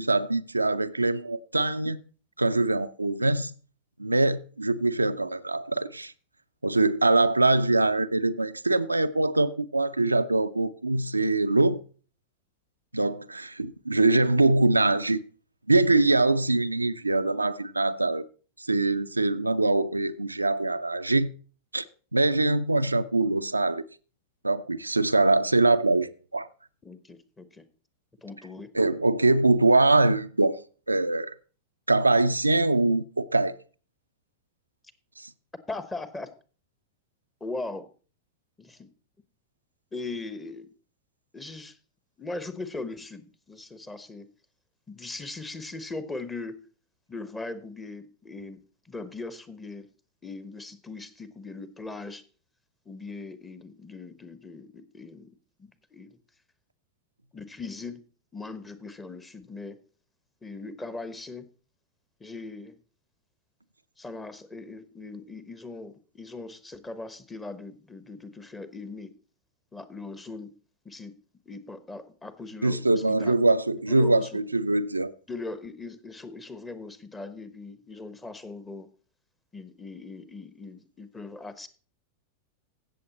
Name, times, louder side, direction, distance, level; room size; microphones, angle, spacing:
voice 1, 0.0-2.0 2.4-3.5 4.0-6.1 6.6-11.8 12.9-15.2 15.7-18.2 18.6-21.3 21.7-21.8 22.1-23.8 24.4-26.5 28.7-30.6 30.9-31.3 31.9-33.5 35.2-35.3 72.6-75.1, right 2 dB, 85° right, 0.5 m, -23 dB
voice 2, 26.8-27.7 28.2-28.7 35.7-36.3 37.4-37.9 38.6-38.9 39.9-40.7 41.3-41.8 42.2-44.3 44.9-46.6 47.1-49.9 50.2-52.2 52.8-55.3 55.6-56.1 57.3-58.1 58.3-59.8 60.4-61.5 62.2-62.8 64.0-69.1 69.7-70.5 70.8-71.1 71.5-73.3 73.9-74.4 75.3-78.9 79.5-81.7, left 3 dB, 15° left, 1.1 m, -39 dB
15.5 x 7.0 x 4.1 m
figure-of-eight pair, 90°, 0 cm